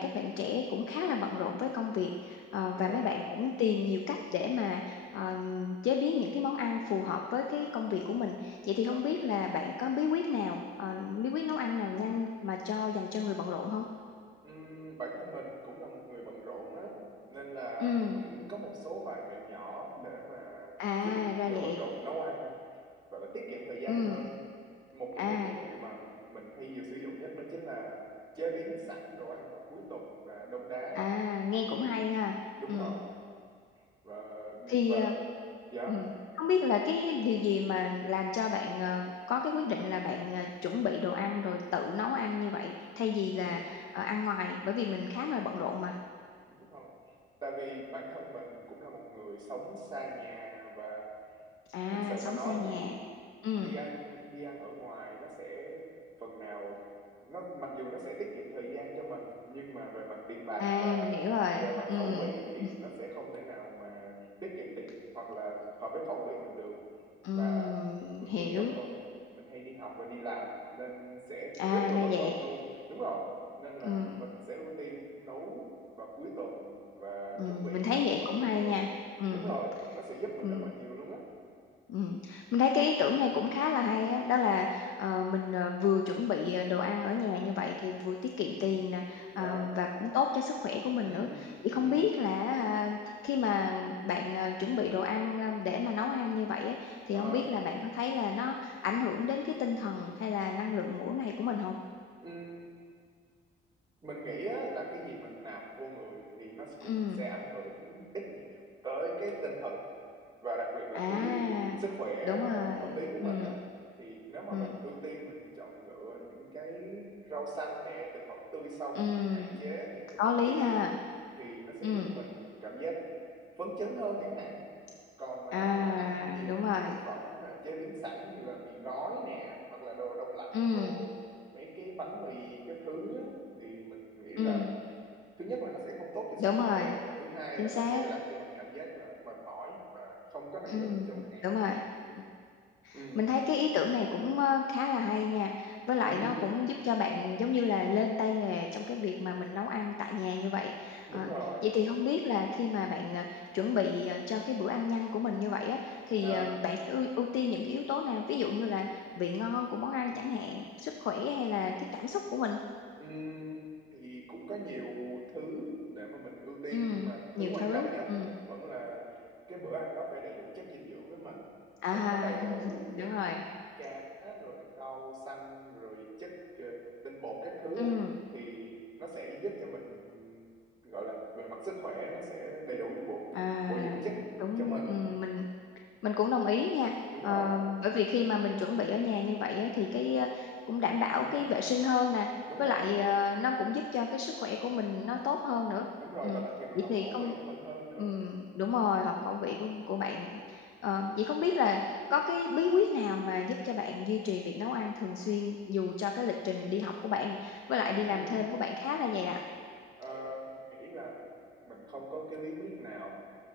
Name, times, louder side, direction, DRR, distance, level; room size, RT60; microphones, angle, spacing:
voice 1, 0.0-13.8 17.8-18.2 20.8-21.8 23.9-24.3 25.2-25.6 30.9-32.4 32.7-32.9 34.7-35.1 35.9-36.1 36.4-46.0 51.7-52.9 53.4-53.7 60.6-62.3 67.2-68.7 71.6-72.3 73.8-74.2 77.4-78.9 79.2-79.5 80.4-80.7 81.9-101.8 106.8-107.2 110.9-111.8 112.2-113.0 113.2-113.6 114.5-114.8 118.9-119.8 120.2-121.0 121.8-122.1 125.5-127.0 130.5-131.0 134.4-134.7 136.4-136.9 137.6-138.0 140.7-141.8 142.1-142.2 142.8-151.3 151.6-162.6 166.7-168.3 171.8-172.6 172.9-173.4 177.8-178.1 183.3-184.1 184.4-185.5 185.8-186.9 187.2-195.9 196.2-196.4 196.9-197.3 198.0-209.4, left 7 dB, 80° left, 3 dB, 0.7 m, -31 dB
voice 2, 2.7-3.1 8.8-9.0 14.4-17.0 17.3-21.1 21.4-22.6 23.1-24.3 24.9-28.0 28.3-31.0 31.7-31.9 32.6-33.0 34.0-35.0 35.7-36.0 43.3-43.6 46.6-46.9 47.4-51.1 51.9-53.0 53.5-55.8 56.2-56.8 57.2-61.2 61.6-66.8 67.3-67.7 68.2-69.0 69.3-72.6 72.9-73.2 73.6-75.7 76.0-78.8 79.3-81.2 88.4-88.7 89.3-89.7 91.0-92.0 97.1-97.4 102.2-102.8 104.0-106.9 107.2-108.4 108.8-110.0 110.4-113.6 114.0-120.1 120.5-120.8 121.4-123.0 123.6-124.6 125.2-131.1 131.5-134.6 135.4-141.7 142.9-143.2 146.0-146.4 151.1-151.6 156.2-156.5 160.0-160.2 163.0-163.6 163.9-168.1 168.5-169.0 169.5-171.5 171.9-173.1 173.8-176.3 176.6-177.9 178.3-180.4 180.8-184.2 184.6-184.9 187.1-187.6 191.1-191.4 192.5-192.9 196.0-198.1 199.9-200.2 208.1-208.3 210.0-211.3 211.6-213.1, right 2 dB, 25° right, -5 dB, 3.2 m, -41 dB
19.0 x 7.3 x 3.1 m, 2.1 s
cardioid pair, 90°, 20 cm